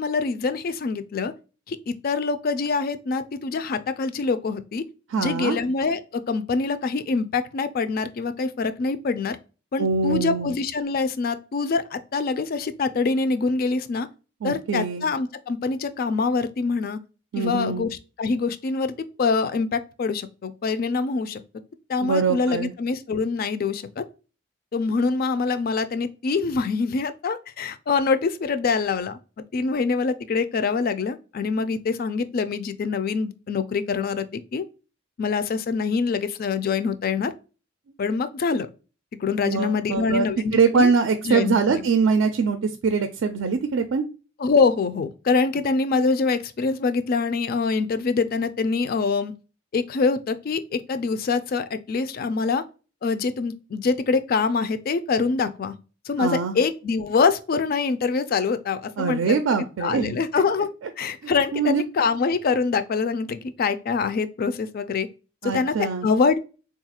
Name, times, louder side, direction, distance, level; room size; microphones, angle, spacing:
voice 1, 0.0-1.3 1.7-4.9 5.2-9.4 9.7-14.1 14.4-17.0 17.4-21.4 21.9-24.1 24.7-29.2 29.5-34.6 35.2-37.3 38.0-38.7 39.2-40.9 41.2-41.8 44.4-49.3 49.7-52.6 53.0-55.7 56.1-59.4 59.8-60.7 61.0-65.1 65.4-66.4, left 4 dB, 50° left, 0.4 m, -25 dB
voice 2, 5.1-5.6 9.8-10.5 14.4-15.1 17.3-17.9 22.0-22.7 39.5-40.3 40.5-42.6 42.8-44.0 56.2-56.6 59.0-60.2 61.2-61.8 65.4-66.1, right 5 dB, 75° right, 0.4 m, -23 dB
3.9 x 2.3 x 2.8 m
head